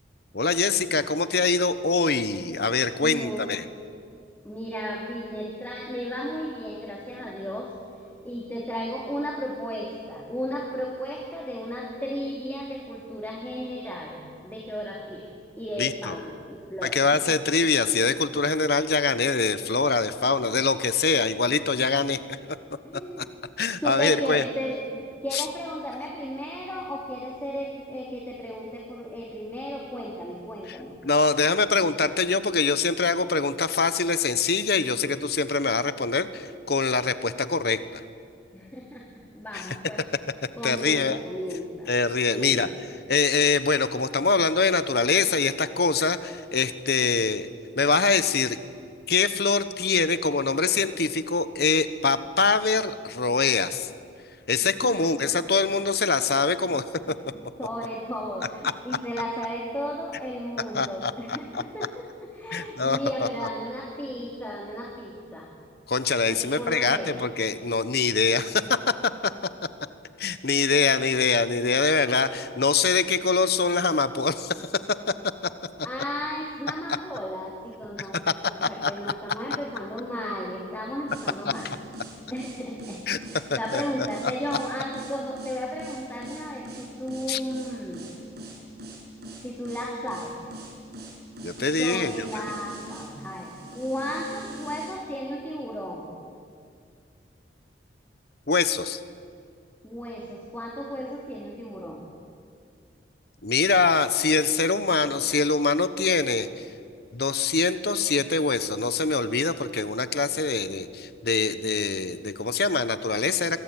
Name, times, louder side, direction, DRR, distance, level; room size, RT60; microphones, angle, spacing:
voice 1, 0.3-3.6 15.8-16.1 16.8-22.2 23.2-23.3 23.6-24.4 25.3-25.5 30.7-30.8 31.0-38.0 39.5-39.8 40.6-41.2 41.9-42.7 43.1-47.5 47.8-48.6 49.1-53.9 54.5-56.8 60.7-61.6 62.5-63.3 65.9-68.8 70.2-74.6 76.9-77.0 78.0-78.3 78.6-79.1 83.1-83.2 83.5-83.8 84.2-84.3 87.3-87.4 91.4-92.3 98.5-99.0 103.4-106.7 107.1-113.6, left 4 dB, 55° left, 13 dB, 1.1 m, -24 dB
voice 2, 3.0-3.5 4.4-7.7 8.2-15.2 15.6-17.0 17.3-17.4 22.8-23.3 23.8-31.0 38.5-40.0 40.6-41.9 42.3-42.7 54.8-55.3 56.7-56.8 57.1-57.2 57.6-62.0 62.3-65.5 66.3-67.2 75.8-78.2 78.6-81.7 82.3-83.0 83.3-88.1 89.3-90.4 91.8-96.1 99.8-102.0, equal, 10° left, -1 dB, 2.8 m, -34 dB
sound 1, 81.1-95.0, right 1 dB, 60° right, 6.9 m, -42 dB
25.0 x 23.0 x 9.2 m, 2.3 s
head